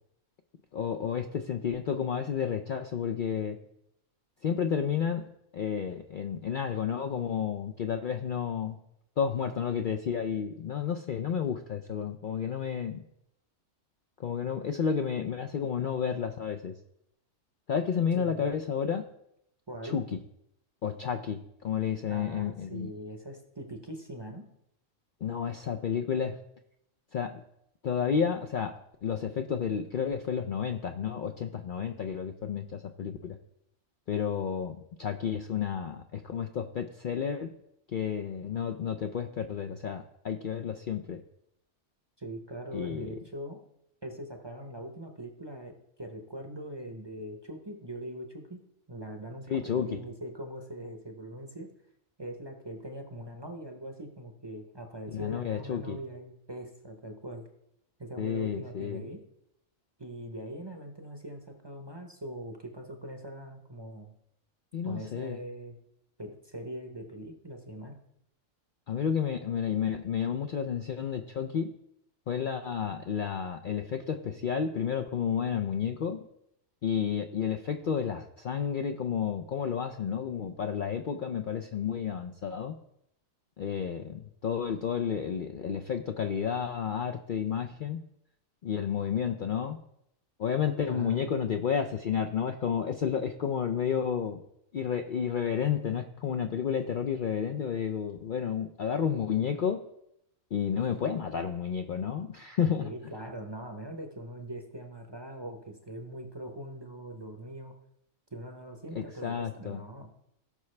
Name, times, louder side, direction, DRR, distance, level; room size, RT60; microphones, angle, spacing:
voice 1, 0.7-3.6 4.4-8.8 9.2-13.0 14.2-16.7 17.7-19.1 19.8-20.2 20.8-22.9 25.2-26.4 27.1-27.4 27.8-28.7 29.0-33.4 34.1-37.5 37.9-41.2 42.7-43.2 49.5-50.0 55.1-56.0 58.2-59.1 64.7-65.4 68.9-71.7 72.3-76.3 76.8-82.8 83.6-88.0 88.6-89.8 90.4-94.4 94.7-99.8 100.5-102.9 108.9-109.8, left 7 dB, 55° left, 5 dB, 0.6 m, -31 dB
voice 2, 18.1-18.5 19.7-20.0 22.0-24.5 42.2-43.6 44.0-48.6 48.9-51.7 52.2-57.5 58.0-59.2 60.0-64.1 64.8-65.8 66.2-68.0 90.9-91.3 102.8-107.8 108.3-110.1, right 1 dB, 25° right, 4 dB, 0.7 m, -42 dB
17.0 x 5.8 x 3.3 m, 0.78 s
omnidirectional pair, 1.4 m